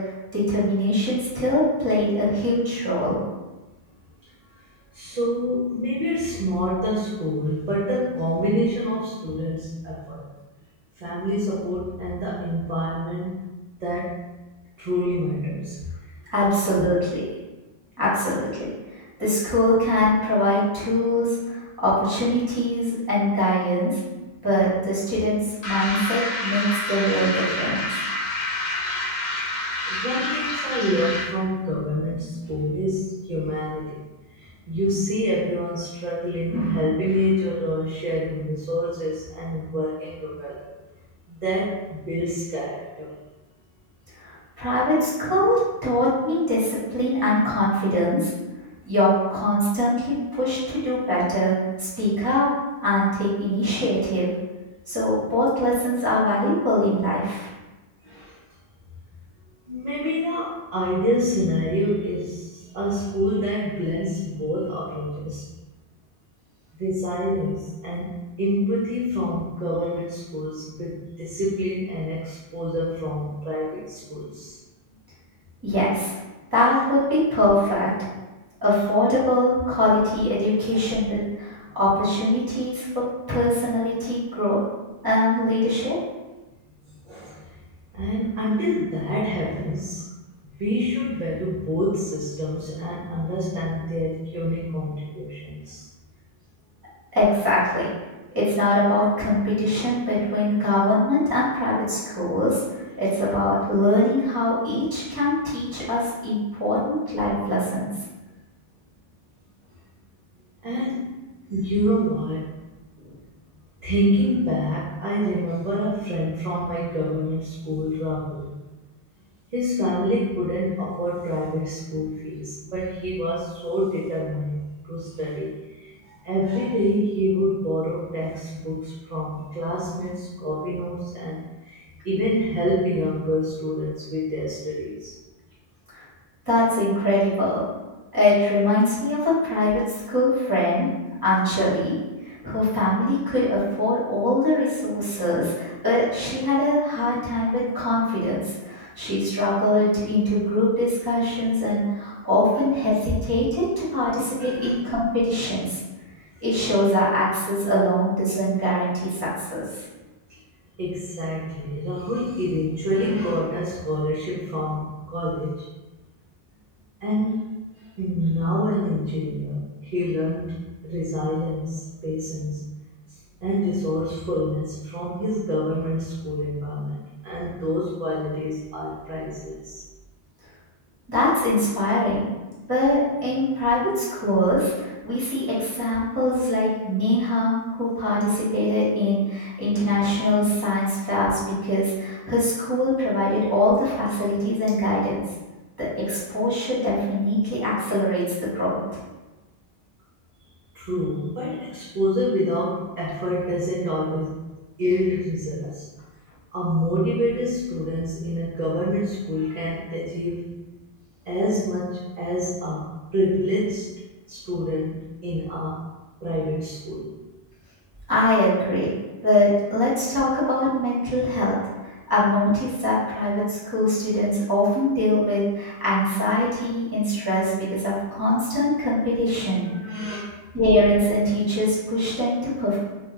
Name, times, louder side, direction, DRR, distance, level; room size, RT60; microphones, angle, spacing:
voice 1, 0.0-3.2 16.3-17.2 18.0-18.7 19.2-24.0 24.4-27.8 44.2-48.3 48.8-52.5 52.8-54.3 54.9-57.5 75.6-76.2 76.5-77.9 78.6-82.9 83.3-84.6 85.0-86.0 97.1-97.9 98.3-107.9 113.0-113.1 135.9-136.0 136.5-137.7 138.1-139.8 140.1-140.9 141.2-141.9 142.2-155.8 156.4-159.8 181.1-182.3 182.7-195.2 195.8-198.2 198.5-199.0 218.1-218.9 219.2-221.5 221.8-229.7 230.5-232.8, left 1 dB, 20° right, -8 dB, 0.9 m, -22 dB
voice 2, 4.9-10.3 11.0-13.4 13.8-14.2 14.8-15.8 16.4-16.9 29.9-40.7 41.3-43.1 58.0-58.4 59.7-65.5 66.8-74.6 80.7-80.8 86.9-87.5 87.9-90.1 90.6-95.9 110.6-111.2 111.5-112.5 113.8-118.5 119.5-135.2 152.5-153.1 154.4-154.8 160.3-160.4 160.8-165.7 167.0-167.4 168.0-172.7 173.1-177.0 177.2-179.8 200.7-204.5 204.8-205.9 206.5-210.6 211.3-213.9 214.3-215.8 216.2-217.1 229.6-230.3, equal, 50° right, -6 dB, 0.5 m, -26 dB
sound 1, 25.6-31.4, left 1 dB, 75° left, 0.8 m, -28 dB
2.2 x 2.2 x 2.9 m, 1.1 s
omnidirectional pair, 1.1 m